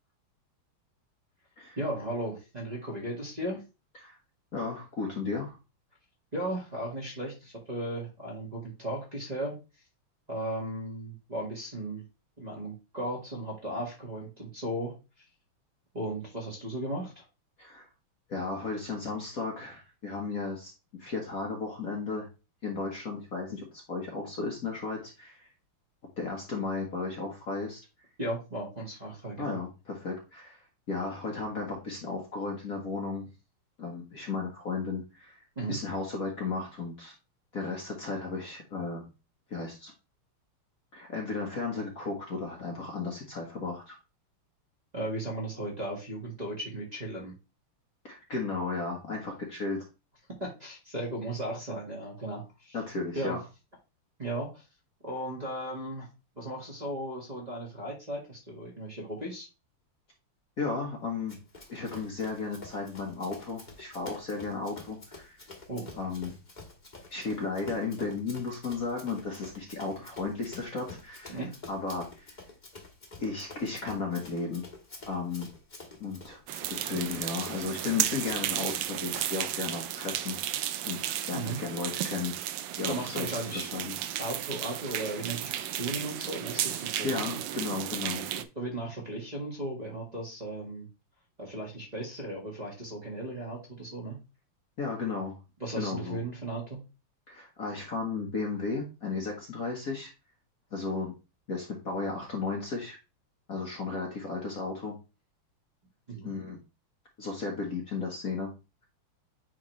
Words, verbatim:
Ja, hallo Enrico, wie geht es dir? Ja, gut. Und dir? Ja, auch nicht schlecht. Ich hatte einen guten Tag bisher. Ähm, war ein bisschen in meinem Garten, habe da aufgeräumt und so. Und was hast du so gemacht? Ja, heute ist ja ein Samstag. Wir haben ja das Vier-Tage-Wochenende hier in Deutschland. Ich weiß nicht, ob das bei euch auch so ist in der Schweiz. Ob der erste Mai bei euch auch frei ist. Ja, war uns frei, Ah genau. ja, perfekt. Ja, heute haben wir einfach ein bisschen aufgeräumt in der Wohnung. Ähm, ich und meine Freundin ein Mhm. bisschen Hausarbeit gemacht und der Rest der Zeit habe ich, äh, wie heißt's, entweder Fernseher geguckt oder halt einfach anders die Zeit verbracht. Äh, wie sagt man das heute auf Jugenddeutsch irgendwie chillen? Genau, ja, einfach gechillt. Sehr gut, muss auch sein, ja, genau. Natürlich, Ja, ja. ja. Und ähm, was machst du so, so in deiner Freizeit? Hast du irgendwelche Hobbys? Ja, ähm, ich verbringe sehr gerne Zeit mit meinem Auto. Ich fahre auch sehr gerne Auto. Oh, Ähm, ich lebe leider in Berlin, muss man sagen, und das ist nicht die autofreundlichste Stadt, mhm. aber ich, ich kann damit leben. Ähm, und deswegen, ja, also ich bin, ich bin gerne im Auto unterwegs, gehe auch gerne auf Treffen und lerne halt Mhm. gerne Leute kennen. Da Ja, machst du vielleicht ist das wahrscheinlich dann. Auto, Auto, äh, wie nennt sich das, Tuning und so, ne? So, so, Ja, genau, genau. da wird auch verglichen, so, wer hat das, ähm, äh, vielleicht nicht bessere, aber vielleicht das originellere Auto oder so, ne? Ja, genau, Was hast genau du für so. ein, für ein Auto? Ah, ich fahre einen B M W, einen E sechsunddreißig. Also, der ist mit Baujahr achtundneunzig. Also schon ein relativ altes Auto. Mhm. Hm, ist auch sehr beliebt in der Szene.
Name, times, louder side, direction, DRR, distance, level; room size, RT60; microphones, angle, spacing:
voice 1, 1.8-3.6 6.3-9.6 10.3-12.0 12.4-14.9 15.9-17.2 28.2-29.5 35.5-35.8 44.9-47.3 50.4-52.8 53.1-53.4 54.2-54.6 55.0-56.1 56.3-59.5 65.7-65.9 71.3-71.5 81.3-81.6 82.9-83.7 84.2-87.2 88.5-90.9 91.4-94.2 95.6-96.8 106.1-106.3, right 1 dB, 20° right, -5 dB, 1.4 m, -36 dB
voice 2, 4.5-5.6 17.6-17.9 18.3-20.7 21.0-22.3 22.6-25.5 26.2-27.8 29.4-30.6 30.9-33.2 33.8-35.4 35.7-37.1 37.5-39.0 39.5-39.9 40.9-44.0 48.0-49.8 52.7-53.4 60.6-61.4 61.7-65.4 65.9-66.4 67.1-71.4 71.7-72.4 73.2-74.6 75.0-75.5 76.0-76.4 76.7-80.4 80.8-82.3 82.8-83.3 83.6-84.0 87.0-88.3 94.8-95.4 95.8-96.2 97.3-100.1 100.7-101.1 101.5-103.0 103.5-104.9 106.2-106.6 107.2-108.5, left 4 dB, 50° left, 0 dB, 1.3 m, -34 dB
Run, 61.3-79.3, left 3 dB, 25° left, 1.4 m, -48 dB
sound 1, 76.5-88.4, right 12 dB, 75° right, 1.1 m, -34 dB
9.0 x 3.6 x 3.1 m, 0.29 s
omnidirectional pair, 2.4 m